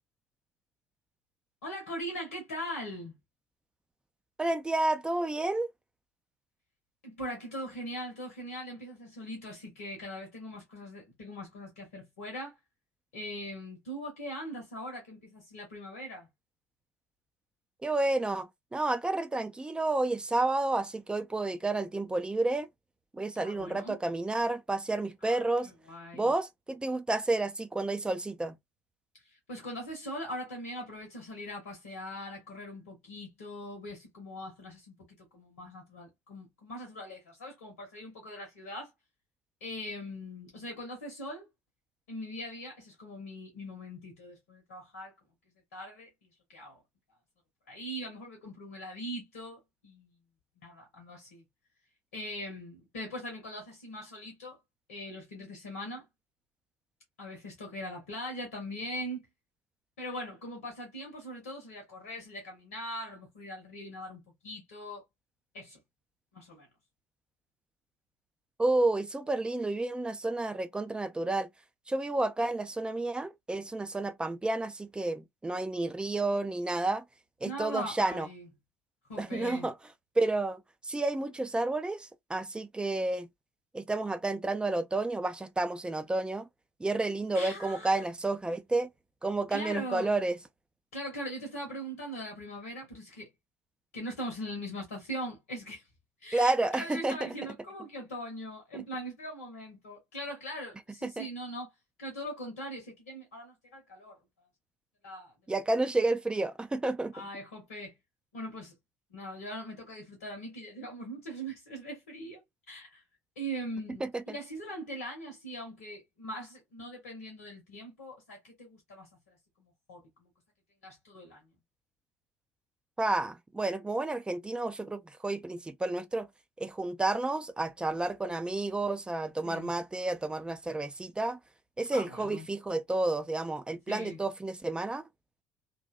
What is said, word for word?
Hola Corina, ¿qué tal? Valentina, ¿todo bien? Por aquí todo genial, todo genial. Ya empieza a hacer solito, así que cada vez tengo más cosas, de- tengo más cosas que hacer fuera. Eh, ¿tú a qué andas ahora que empieza así la primavera? Qué bueno. No, acá re tranquilo, hoy es sábado, así que hoy puedo dedicar al tiempo libre. Voy a Ah, salir un rato a bueno. caminar, pasear mis Ah, qué perros. guay. ¿Vos qué te gusta hacer así cuando hay solcito? Pues cuando hace sol, ahora también aprovecho a salir a pasear, a correr un poquito. Voy así como a zonas así un poquito como más natural, como, con más naturaleza, ¿sabes? Como para salir un poco de la ciudad. Eh, o sea, cuando hace sol, en mi día a día, ese es como mi, mi momentito después de trabajar, como que es de tarde y es lo que hago. En plan, salgo por ahí, a lo mejor me compro un heladito y nada, ando así. Eh, pero después también cuando hace así más solito, eh, los fines de semana, a veces toca ir a la playa también. Pero bueno, como pasatiempo, sobre todo, salir a correr, salir a caminar, a lo mejor ir al río y nadar un poquito. Eso, más o menos. Uy, súper lindo, vivís en una zona recontra natural. Yo vivo acá en la zona mía, es una zona pampeana, así que no hay ni río ni nada, es todo Nada, llano. ay, jope. No, pero sí hay muchos árboles, así que estamos acá entrando al otoño, va, ya estamos en otoño, y es re lindo ver cómo caen las hojas, ¿viste? Cómo cambian los Claro, colores. claro, claro. Yo te estaba preguntando de la primavera, pero es que, que no estamos en la misma estación. Es que, Claro. claro, yo estaba diciendo, ¿cómo que otoño? En plan, espera un momento. Claro, claro. Sí, sí, no, no. Claro, todo lo contrario. Es que aquí ya me- ahora nos llega el calor. En plan, de la- del Y acá no llega el otoño. frío. Ay, jope. Bueno, pues nada, yo ahora me toca disfrutar a mí, que ya llevamos muchos meses de frío. Em, y así durante el año, así, aunque más no dependiendo del tiempo, o sea, ¿qué te gusta más hacer así como hobby, como cosa que tengas todo el año? Pa, bueno, como buen argentino, yo creo que el hobby principal nuestro es juntarnos a charlar con amigos, a tomar Sí. mate, a tomar una cervecita. Ese es Ah, el hobby bueno. fijo de todos, digamos, el plan de Sí. todo fin de semana.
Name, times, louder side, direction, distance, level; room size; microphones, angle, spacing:
voice 1, 1.6-3.2 7.0-12.6 13.1-16.3 23.4-24.0 25.2-26.3 29.2-38.9 39.6-41.5 42.1-45.1 45.7-46.8 47.7-50.2 50.6-51.4 52.1-54.6 54.9-56.1 57.2-59.3 60.0-65.0 65.5-65.8 66.3-66.7 77.4-78.5 79.1-79.7 87.3-88.1 89.5-90.1 90.9-93.3 93.9-95.9 96.2-101.7 102.0-104.2 105.0-105.3 107.1-107.9 108.3-108.7 109.1-112.4 112.7-113.0 113.4-120.3 120.8-121.5 129.4-129.7 131.9-132.5 133.9-134.2, equal, 75° left, 0.8 m, -41 dB
voice 2, 4.4-5.7 17.8-22.7 23.1-25.7 26.1-28.6 68.6-71.5 71.9-77.0 77.4-78.3 79.2-79.7 80.2-83.3 83.7-86.5 86.8-88.9 89.2-90.4 96.3-97.3 98.7-98.8 101.0-101.3 105.5-107.1 114.0-114.4 123.0-126.3 126.6-131.4 131.8-135.0, right 2 dB, 10° right, 0.4 m, -30 dB
2.6 x 2.1 x 2.3 m
figure-of-eight pair, 60°, 8 cm